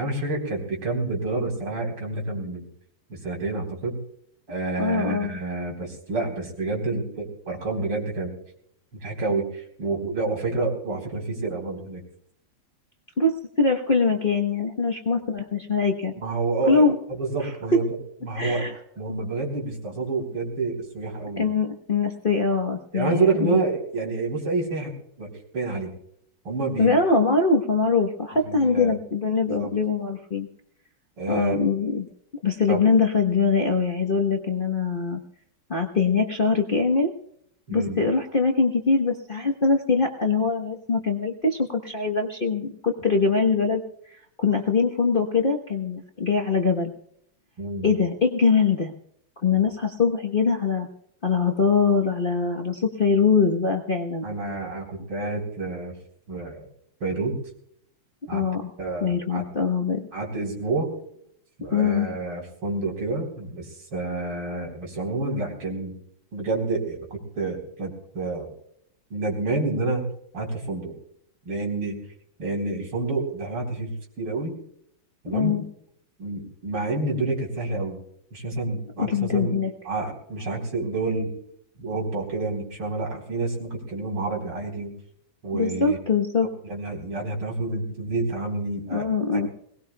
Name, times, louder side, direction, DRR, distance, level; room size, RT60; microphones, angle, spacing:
voice 1, 0.0-2.6 3.1-4.0 4.5-8.4 8.9-12.0 16.2-21.5 22.9-24.9 25.2-25.9 26.4-27.0 28.4-29.0 29.5-29.7 31.2-31.6 32.7-32.8 37.7-38.0 47.6-47.9 49.5-49.6 54.2-55.9 56.3-56.7 57.0-57.4 58.3-58.4 58.8-59.5 60.1-60.9 61.6-65.9 66.3-68.5 69.1-70.1 70.3-70.9 71.4-72.0 72.4-73.9 74.2-74.5 75.2-75.5 76.2-78.0 78.3-79.6 79.8-81.3 81.8-84.9 85.4-86.0 86.6-89.4, right 3 dB, 75° right, 0 dB, 4.8 m, -28 dB
voice 2, 4.8-5.3 13.2-16.1 16.7-17.0 17.4-17.8 18.3-18.7 21.4-23.5 26.8-30.5 31.3-32.1 32.4-35.2 35.7-37.1 37.7-43.8 44.4-46.9 47.8-48.9 49.4-50.9 51.2-54.2 58.3-58.7 59.0-60.1 61.7-62.1 75.3-75.6 79.0-79.7 85.5-86.5 88.9-89.5, left 4 dB, 35° left, 1 dB, 1.0 m, -23 dB
21.5 x 19.5 x 2.3 m, 0.71 s
omnidirectional pair, 2.3 m